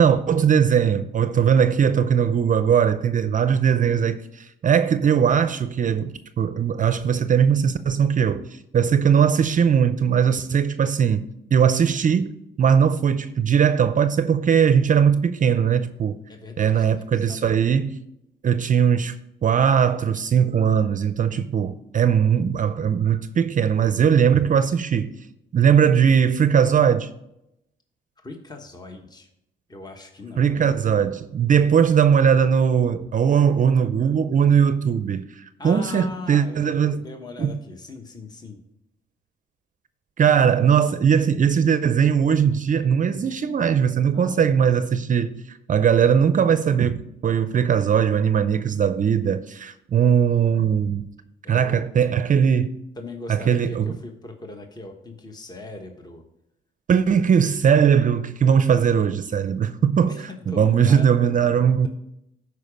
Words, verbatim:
Não, outro desenho. Eu tô vendo aqui, eu tô aqui no Google agora, tem de- vários desenhos aí. que- É que eu acho que, tipo, eu acho que você tem a mesma sensação que eu. Eu sei que eu não assisti muito, mas eu sei que, tipo assim, eu assisti, mas não foi, tipo, diretão. Pode ser porque a gente era muito pequeno, né? Tipo, É é, na verdade, época disso exatamente. aí, eu tinha uns quatro, cinco anos. Então, tipo, é, mu- é é muito pequeno, mas eu lembro que eu assisti. Lembra de Freakazoid? Freakazoid. Eu acho que não. Freakazoid. Depois de dar uma olhada no, ou, ou no Google ou no YouTube. Com certeza Ah, eu, eu você... dei uma olhada aqui. Sim, sim, sim. Cara, nossa, e assim, esses desenhos hoje em dia não existe mais, você não consegue mais assistir. A galera nunca vai saber o que foi o Freakazoid, o Animaniacs da vida, um... Caraca, Eu tem aquele... também gostava aquele aqui, o que eu fui procurando aqui, ó, o Pique e o Cérebro, Explique o cérebro, o que que vamos fazer hoje, cérebro? Vamos dominar. dominar um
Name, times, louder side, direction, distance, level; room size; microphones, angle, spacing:
voice 1, 0.0-11.2 11.5-12.3 12.6-16.2 16.6-17.9 18.4-25.1 25.5-27.1 30.4-37.0 37.4-37.5 40.2-51.1 51.5-52.7 53.3-53.9 56.9-61.9, right 7 dB, 40° right, 0.5 m, -19 dB
voice 2, 16.3-17.6 28.2-29.3 29.7-30.7 35.6-38.6 44.0-44.5 51.4-51.8 53.0-56.2 60.1-61.5 61.8-61.9, left 3 dB, 20° left, 1.1 m, -39 dB
12.0 x 4.8 x 5.0 m
cardioid pair, 90°, 20 cm